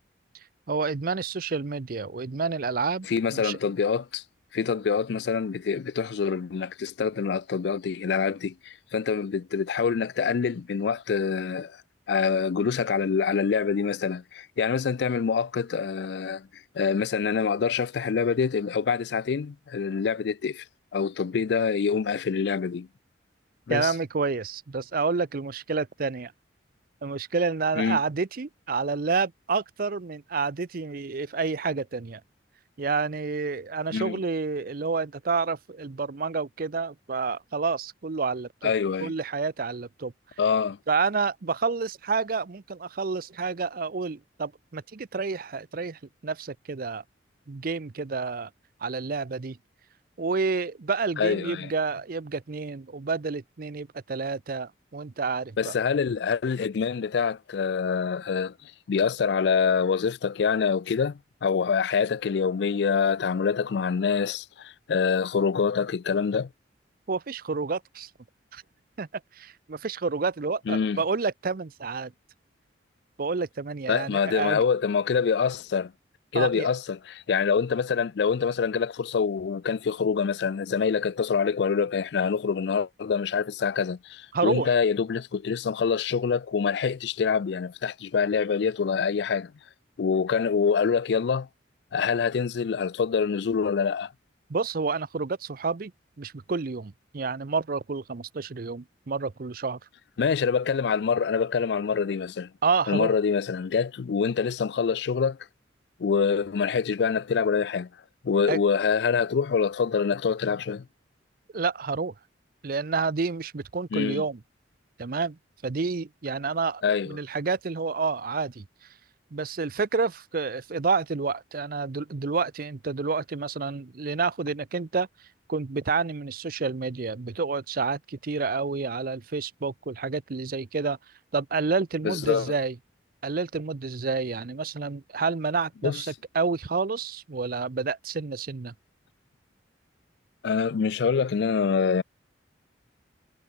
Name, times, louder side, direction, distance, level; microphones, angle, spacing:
voice 1, 0.7-3.6 23.7-26.3 27.0-32.2 32.8-38.7 39.0-40.1 40.9-47.0 47.5-48.5 48.8-49.6 50.2-55.7 67.1-68.1 68.5-68.6 69.0-69.1 69.3-72.1 73.2-74.6 76.3-76.7 84.3-84.7 94.5-95.9 96.2-99.8 102.6-103.1 108.5-108.6 111.5-112.1 112.6-114.4 115.0-115.4 115.6-118.6 119.3-125.1 125.5-131.0 131.3-132.7 133.2-138.7, right 4 dB, 50° right, 0.6 m, -29 dB
voice 2, 3.1-4.2 4.5-11.8 12.1-16.5 16.7-20.6 20.9-22.9 23.7-23.9 27.8-28.0 33.9-34.2 38.6-39.1 40.4-40.8 51.2-51.7 55.6-66.5 70.7-71.0 73.9-75.9 76.3-89.5 90.0-91.5 91.9-94.1 100.2-102.5 102.9-105.4 106.0-107.9 108.2-110.8 113.9-114.2 116.8-117.2 132.0-132.5 135.8-136.0 140.4-142.0, left 6 dB, 60° left, 0.4 m, -25 dB
head